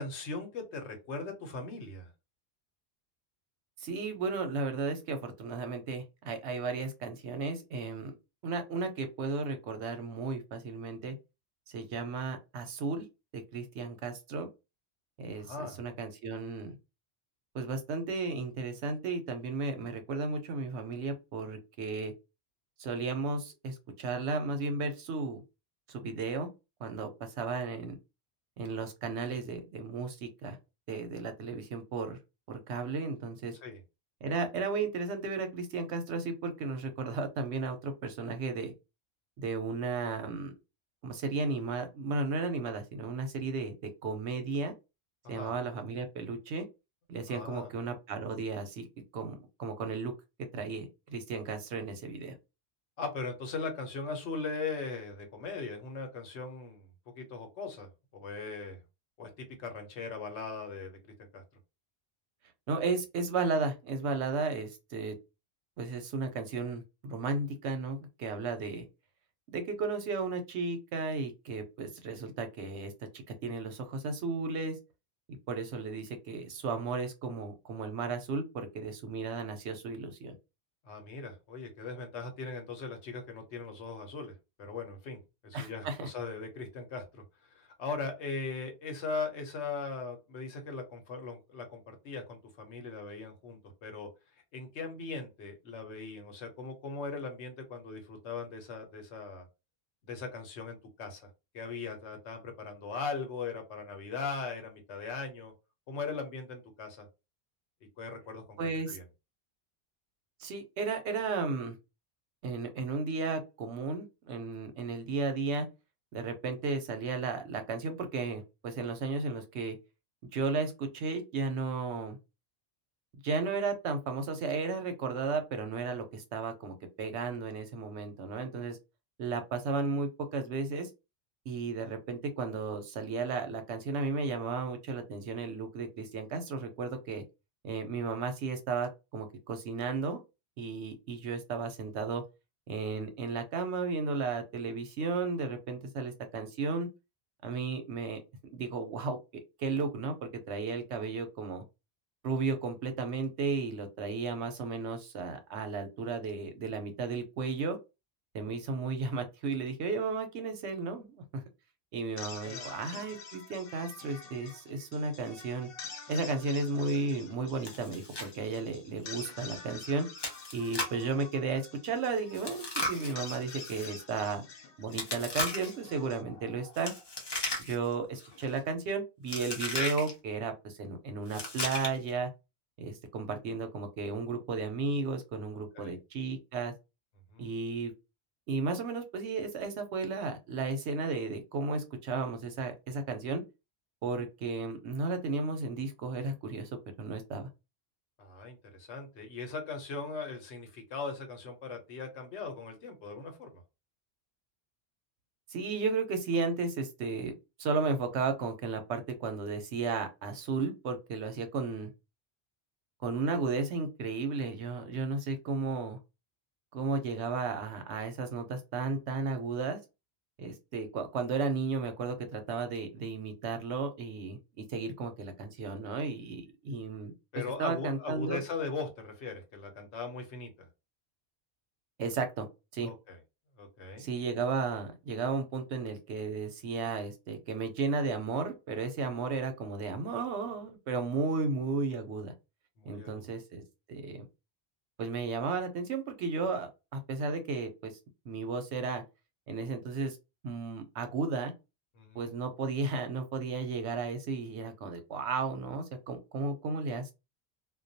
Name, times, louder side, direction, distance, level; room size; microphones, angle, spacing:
voice 1, 0.0-2.1 15.3-15.8 33.6-33.8 45.2-45.5 47.3-47.7 53.0-56.9 57.2-58.8 59.2-61.4 80.8-84.3 84.6-87.2 87.5-94.1 94.5-99.5 100.0-105.5 105.9-107.1 108.0-108.6 108.9-109.0 162.4-162.7 185.7-186.0 187.3-187.5 198.2-203.5 227.3-230.7 232.8-233.2 233.6-234.1 242.8-243.3 252.0-252.3, left 4 dB, 85° left, 1.0 m, -39 dB
voice 2, 3.8-8.1 8.4-11.2 11.7-13.1 13.3-14.5 15.2-16.8 17.5-22.1 22.8-25.4 25.9-26.5 26.8-27.9 28.6-30.6 30.9-32.2 32.5-33.5 34.2-38.7 39.4-40.5 41.0-44.7 45.3-46.7 47.1-48.8 49.1-50.1 50.5-52.3 62.7-65.1 65.8-68.9 69.5-72.9 73.3-74.8 75.5-80.3 85.5-86.1 108.6-109.0 110.4-111.8 112.4-115.7 116.1-119.8 120.3-122.2 123.2-128.8 129.2-130.9 131.5-137.2 137.6-140.2 140.6-142.2 142.7-146.9 147.4-148.2 148.5-149.2 149.6-151.6 152.2-157.8 158.3-161.4 161.9-165.7 166.1-170.1 170.5-174.4 174.8-176.9 177.7-182.3 182.8-186.7 187.4-187.9 188.5-193.4 194.0-196.7 197.0-197.5 205.5-211.9 213.0-216.0 216.7-219.8 220.4-227.1 227.6-228.4 232.0-232.5 232.7-232.9 234.0-242.3 242.8-243.6 243.9-244.3 245.0-247.9 248.3-249.0 249.5-250.2 250.4-251.5 252.1-257.1, right 4 dB, 85° right, 0.9 m, -34 dB
sound 1, 162.0-177.2, left 5 dB, 65° left, 0.7 m, -48 dB
Chewing mastication, 167.6-168.3 168.6-168.7 169.2-169.3 170.2-171.1 172.3-173.9 174.9-175.9 176.7-177.9 178.2-178.6 179.3-180.1 181.3-182.1, left 2 dB, 30° left, 0.6 m, -36 dB
2.2 x 2.1 x 2.6 m
omnidirectional pair, 1.1 m